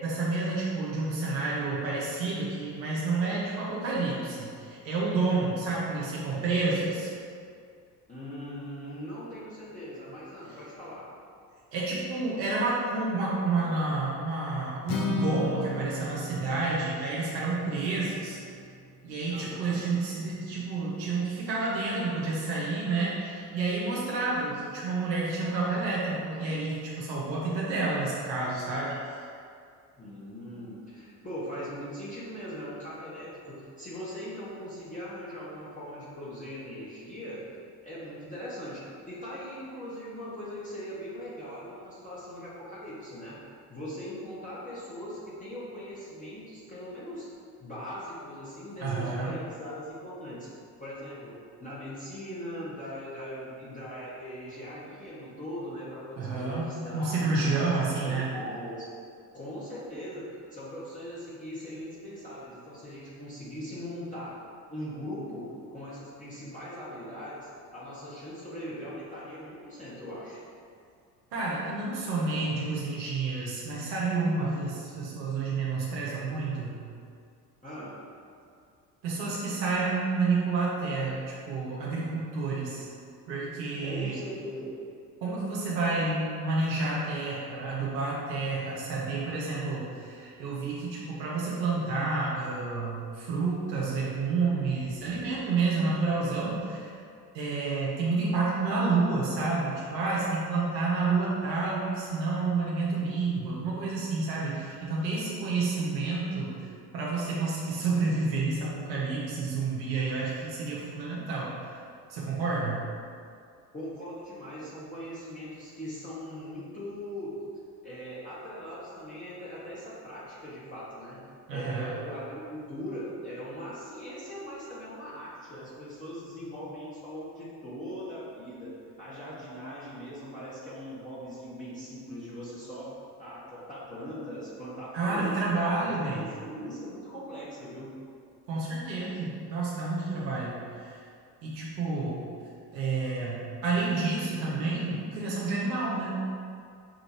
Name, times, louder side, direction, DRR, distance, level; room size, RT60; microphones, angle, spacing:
voice 1, 0.0-7.1 11.7-18.4 19.0-29.2 48.8-49.4 56.2-58.3 71.3-76.8 79.0-82.9 83.3-84.2 85.2-96.9 97.3-111.8 112.1-112.8 121.5-121.9 134.9-136.2 138.5-141.0 141.4-142.3 142.7-146.3, right 3 dB, 80° right, -5 dB, 0.9 m, -29 dB
voice 2, 8.1-11.1 19.3-19.9 30.0-37.5 37.8-43.4 43.7-47.3 47.6-50.5 50.8-51.3 51.6-58.9 59.3-64.4 64.7-70.4 77.6-78.0 83.8-84.8 113.7-117.4 117.8-128.7 129.0-132.9 133.2-135.4 135.8-137.9, equal, 15° left, -9 dB, 1.2 m, -40 dB
Acoustic guitar, 14.9-19.1, left 3 dB, 65° left, 0.9 m, -36 dB
6.2 x 2.5 x 3.1 m, 2.3 s
hypercardioid pair, 60°, 50 cm